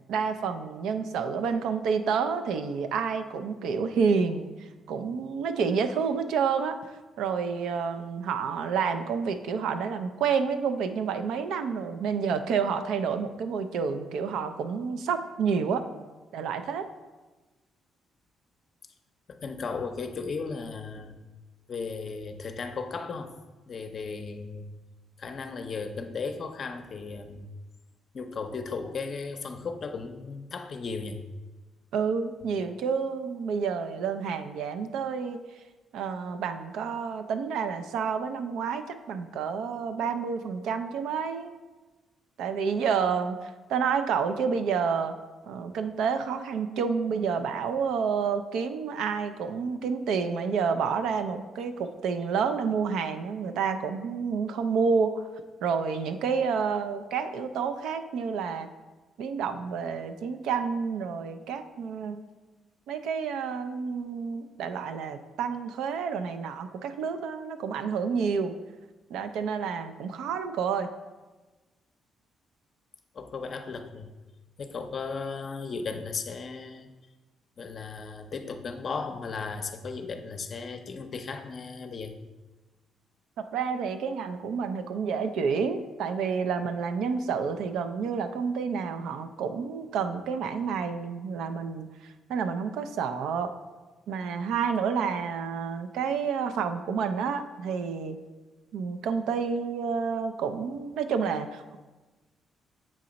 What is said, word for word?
Đa phần nhân sự ở bên công ty tớ thì ai cũng kiểu hiền, cũng nói chuyện dễ thương hết trơn á. Rồi uh, họ làm công việc kiểu họ đã làm quen với công việc như vậy mấy năm rồi, nên giờ kêu họ thay đổi một cái môi trường kiểu họ cũng sốc nhiều á, đại loại thế. Bên cậu kiểu chủ yếu là về thời trang cao cấp đúng không? Thì, thì khả năng là giờ kinh tế khó khăn thì nhu cầu tiêu thụ cái, cái phân khúc đó cũng thấp đi nhiều nhỉ? Ừ, nhiều chứ. Bây giờ đơn hàng giảm tới uh, bằng, có tính ra là so với năm ngoái chắc bằng cỡ ba mươi phần trăm chứ mấy. Tại vì giờ tao nói cậu chứ bây giờ uh, kinh tế khó khăn chung, bây giờ bảo uh, kiếm ai cũng kiếm tiền, mà giờ bỏ ra một cái cục tiền lớn để mua hàng người ta cũng không mua. Rồi những cái uh, các yếu tố khác như là biến động về chiến tranh, rồi các uh, mấy cái uh, đại loại là tăng thuế rồi này nọ của các nước đó, nó cũng ảnh hưởng nhiều đó, cho nên là cũng khó lắm cậu ơi. Có, có vẻ áp lực rồi. Thế cậu có dự định là sẽ gọi là tiếp tục gắn bó không, hay là sẽ có dự định là sẽ chuyển công ty khác nghe bây giờ? Thật ra thì cái ngành của mình thì cũng dễ chuyển, tại vì là mình làm nhân sự thì gần như là công ty nào họ cũng cần cái mảng này, là mình nên là mình không có sợ. Mà hai nữa là cái phòng của mình á thì công ty cũng nói chung là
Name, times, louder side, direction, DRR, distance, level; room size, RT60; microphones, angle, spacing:
voice 1, 0.1-4.5 4.9-6.8 7.2-15.8 16.3-16.8 31.9-35.4 35.9-41.5 42.4-45.2 45.4-55.3 55.6-58.7 59.2-62.2 62.9-68.5 69.1-70.9 83.4-93.5 94.1-98.2 98.7-101.8, right 6 dB, 85° right, 8 dB, 0.4 m, -29 dB
voice 2, 19.3-21.2 21.7-23.3 23.7-24.7 25.2-27.5 28.1-31.2 73.1-74.1 74.6-76.9 77.6-82.2, left 4 dB, 50° left, 7 dB, 0.5 m, -36 dB
7.3 x 2.9 x 5.0 m, 1.2 s
cardioid pair, 90°, 0 cm